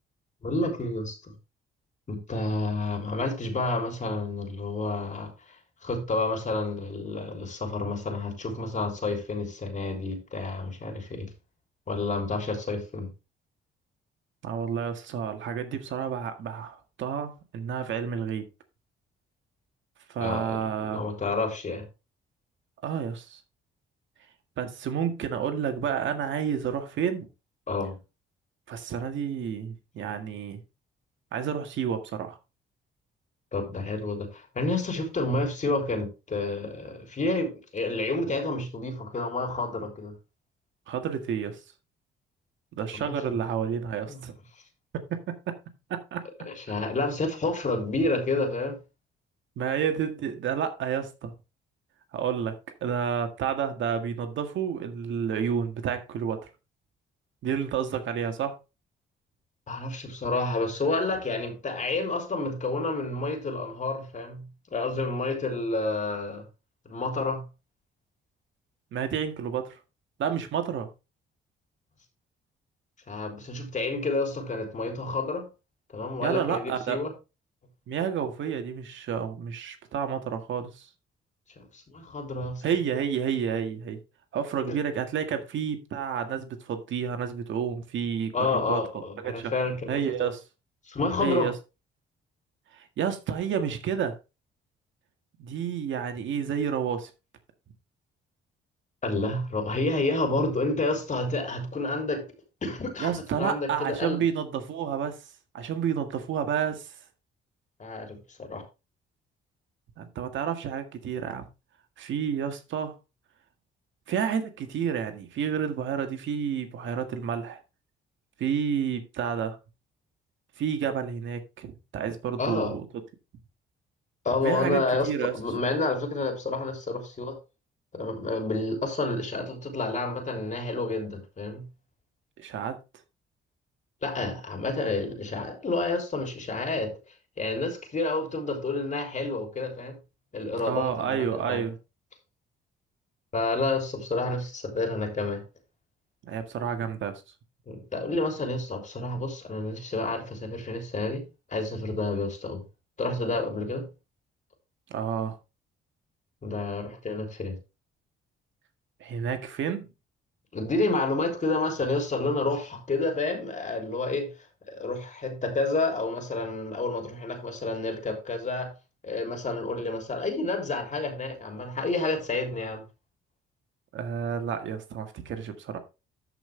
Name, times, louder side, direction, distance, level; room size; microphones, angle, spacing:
voice 1, 0.4-1.3 2.1-5.6 5.8-11.3 11.9-13.1 20.2-21.9 27.7-28.0 33.5-40.1 42.9-43.4 44.1-44.2 46.4-48.8 59.7-66.4 66.8-67.5 73.1-75.5 75.9-77.1 81.6-82.6 84.7-84.8 88.3-90.3 90.9-91.5 99.0-102.3 102.6-104.2 107.8-108.6 122.4-122.8 124.2-125.1 125.3-127.4 127.9-131.7 134.0-136.9 137.4-140.0 140.3-141.6 143.3-145.4 147.7-151.2 151.5-152.6 153.0-153.9 156.4-157.6 160.5-168.7 169.0-172.8, left 2 dB, 40° left, 3.3 m, -29 dB
voice 2, 14.4-18.5 20.1-21.0 22.8-23.4 24.6-27.3 28.7-30.6 31.3-32.4 40.9-41.6 42.8-44.3 44.9-45.2 45.5-45.6 45.9-46.2 49.6-51.3 52.1-56.4 57.4-58.6 68.9-69.8 70.2-70.9 76.2-77.0 77.9-80.9 82.6-84.0 84.3-89.5 89.9-90.4 91.2-91.5 92.7-94.2 95.4-97.1 103.0-105.2 105.5-106.9 110.0-111.4 112.0-113.0 114.1-117.6 118.4-119.6 120.6-122.9 124.4-125.3 132.4-132.8 140.7-141.8 146.2-147.1 154.9-155.3 159.0-159.9 173.9-175.8, right 8 dB, 75° right, 1.8 m, -30 dB
13.0 x 5.5 x 3.3 m
cardioid pair, 90°, 20 cm